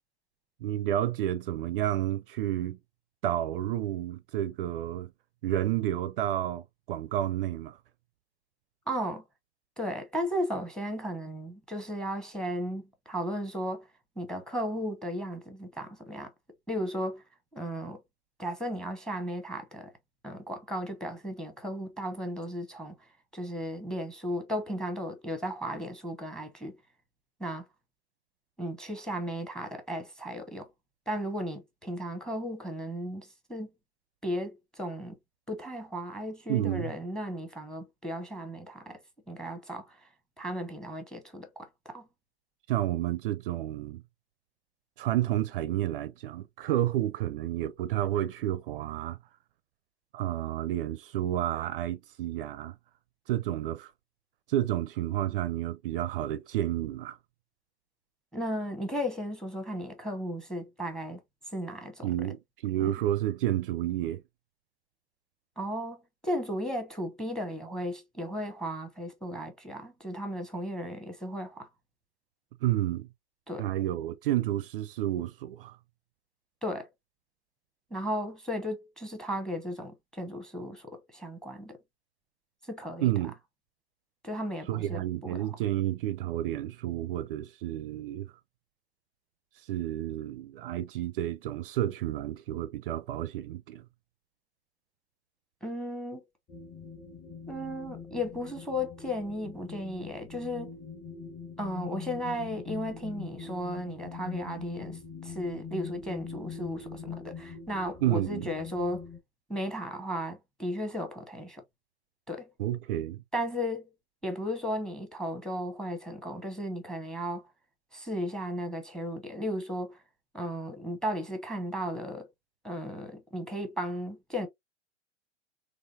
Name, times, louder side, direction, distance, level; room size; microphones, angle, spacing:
voice 1, 0.6-2.8 3.2-5.1 5.4-7.8 36.5-36.9 42.7-44.0 45.0-49.2 50.1-52.8 53.3-53.9 54.5-57.2 62.0-64.2 72.6-73.1 73.6-75.8 83.0-83.3 84.7-88.3 89.6-93.8 108.0-108.5 112.6-113.2, right 13 dB, 50° right, 0.5 m, -30 dB
voice 2, 8.9-9.2 9.8-13.8 14.2-16.3 16.7-17.2 17.5-18.0 18.4-19.9 20.2-22.9 23.3-26.8 27.4-27.6 28.6-30.7 31.1-33.7 34.2-35.1 35.5-39.0 39.3-40.0 40.4-42.1 58.3-61.2 61.5-62.3 62.8-62.9 65.6-71.7 73.5-73.7 76.6-76.9 77.9-81.8 82.7-83.1 84.2-85.5 95.6-96.2 97.5-100.7 101.6-109.1 109.5-111.6 112.3-112.5 113.3-113.9 114.2-117.4 117.9-120.0 120.3-122.3 122.6-124.5, equal, ahead, 0.9 m, -35 dB
sound 1, 96.5-109.2, left 6 dB, 20° left, 1.0 m, -43 dB
3.9 x 3.1 x 2.4 m
hypercardioid pair, 120°, 35 cm